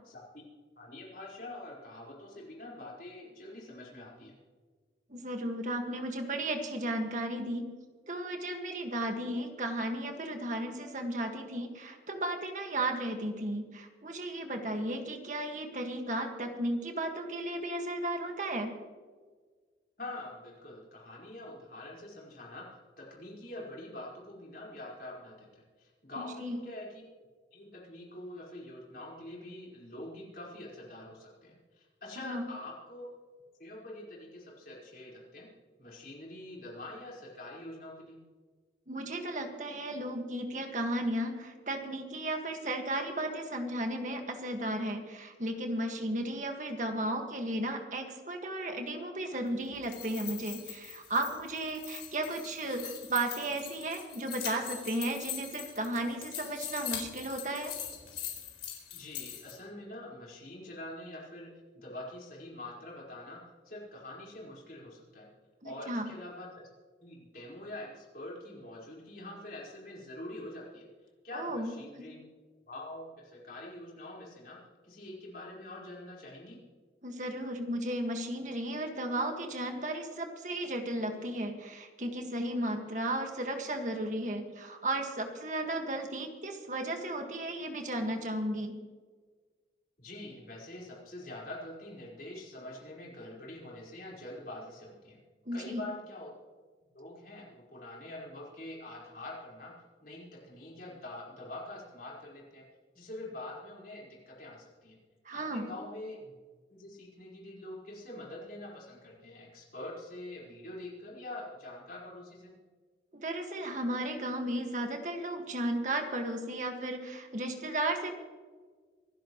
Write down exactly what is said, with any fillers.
साथ ही स्थानीय भाषा और कहावतों से भी ना बातें जल्दी समझ में आती हैं। जरूर, आपने मुझे बड़ी अच्छी जानकारी दी। तो जब मेरी दादी कहानी या फिर उदाहरण से समझाती थी, तो बातें ना याद रहती थी। मुझे ये बताइए कि क्या ये तरीका तकनीकी बातों के लिए भी असरदार होता है? हाँ बिल्कुल, कहानी या उदाहरण से समझाना तकनीकी या बड़ी बातों को भी ना यादगार बना देता है। गांव में जी। तो क्या है कि नई तकनीकों या फिर योजनाओं के लिए भी लोकगीत काफी असरदार हो सकते हैं। अच्छा, हाँ। आपको विषयों पर ये तरीके सबसे अच्छे लगते हैं, मशीनरी, दवाएं या सरकारी योजनाओं के लिए? मुझे तो लगता है लोकगीत या कहानियां तकनीकी या फिर सरकारी बातें समझाने में असरदार है, लेकिन मशीनरी या फिर दवाओं के लिए ना एक्सपर्ट और डेमो भी जरूरी ही लगते हैं मुझे। आप मुझे क्या कुछ बातें ऐसी हैं जो बता सकते हैं जिन्हें सिर्फ कहानी से समझना मुश्किल होता है? जी, असल में ना मशीन चलाने या फिर दवा की सही मात्रा बताना सिर्फ कहानी से मुश्किल हो सकता है। और अच्छा। इसके अलावा तकनीकी डेमो या एक्सपर्ट की मौजूदगी यहाँ फिर ऐसे में ज़रूरी हो जाती है। क्या आप ओह। मशीनरी, दवाओं या सरकारी योजनाओं में से ना किसी एक के बारे में और जानना चाहेंगी? जरूर, मुझे मशीनरी और दवाओं की जानकारी सबसे ही जटिल लगती है, क्योंकि सही मात्रा और सुरक्षा जरूरी है। और सबसे ज्यादा गलती किस वजह से होती है, ये भी जानना चाहूंगी। जी, वैसे सबसे ज़्यादा गलती निर्देश समझने में गड़बड़ी होने से या जल्दबाजी से होती है। कई जी। बार क्या होता है, लोग हैं वो पुराने अनुभव के आधार पर ना नई तकनीक या दा, दवा का इस्तेमाल कर लेते हैं, जिससे वे बाद में उन्हें दिक्कतें आ सकती हैं। आपके हाँ। गांव में चीजें सीखने के लिए लोग किससे मदद लेना पसंद करते हैं, एक्सपर्ट से, वीडियो देखकर या जानकार पड़ोसी से? दरअसल हमारे गांव में ज्यादातर लोग जानकार पड़ोसी या फिर रिश्तेदार से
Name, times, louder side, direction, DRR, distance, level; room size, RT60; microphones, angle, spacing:
voice 1, 0.1-0.4 0.8-4.4 20.0-22.7 23.0-27.1 27.5-33.1 33.6-35.5 35.8-38.2 58.9-63.4 63.6-65.3 65.6-66.5 67.0-70.9 71.2-72.3 72.7-74.6 74.8-76.6 90.0-95.2 95.5-96.3 96.9-99.7 100.0-102.6 102.9-105.0 105.3-106.3 106.7-112.5, left 1 dB, 55° left, -4 dB, 5.0 m, -45 dB
voice 2, 5.1-7.7 8.1-18.8 26.2-26.6 32.2-32.4 38.9-57.7 65.6-66.1 71.3-72.1 77.0-88.8 95.5-95.8 105.3-105.7 113.1-118.1, right 1 dB, 45° right, 4 dB, 1.9 m, -34 dB
sound 1, 49.7-59.5, left 9 dB, 70° left, 4.4 m, -42 dB
26.0 x 11.5 x 3.2 m, 1.5 s
head